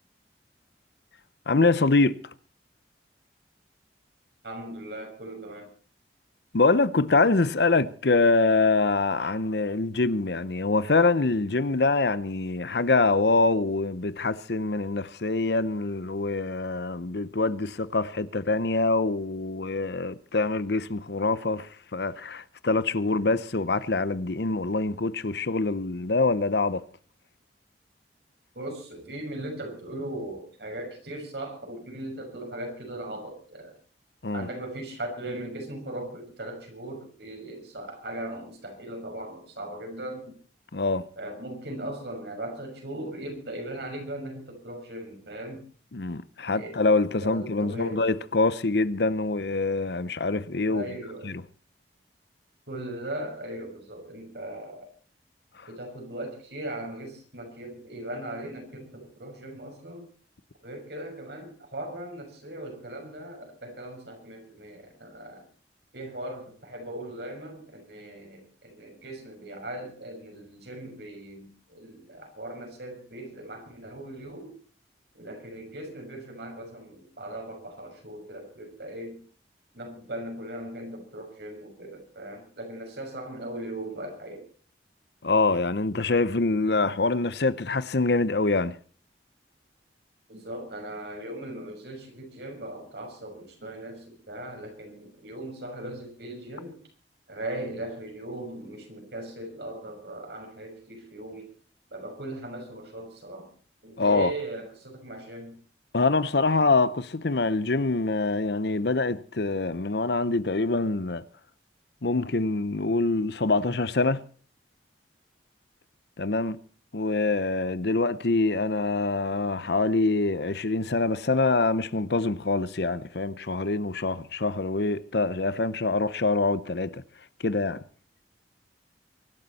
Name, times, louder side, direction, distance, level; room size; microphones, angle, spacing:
voice 1, 1.5-2.2 6.5-26.8 34.2-34.5 40.7-41.1 45.9-50.8 51.2-51.4 85.2-88.8 104.0-104.3 105.9-111.2 112.0-114.2 116.2-116.6 116.9-127.0 127.4-127.8, left 3 dB, 65° left, 0.8 m, -25 dB
voice 2, 4.4-5.7 28.5-33.7 34.3-40.4 41.2-45.6 46.5-46.8 47.2-48.0 50.7-51.3 52.7-54.9 55.7-60.1 60.6-65.4 65.9-74.6 75.1-79.2 79.7-84.5 90.3-96.8 97.3-101.5 101.9-103.5 103.8-105.6, right 1 dB, 65° right, 6.4 m, -38 dB
24.0 x 12.0 x 4.2 m
head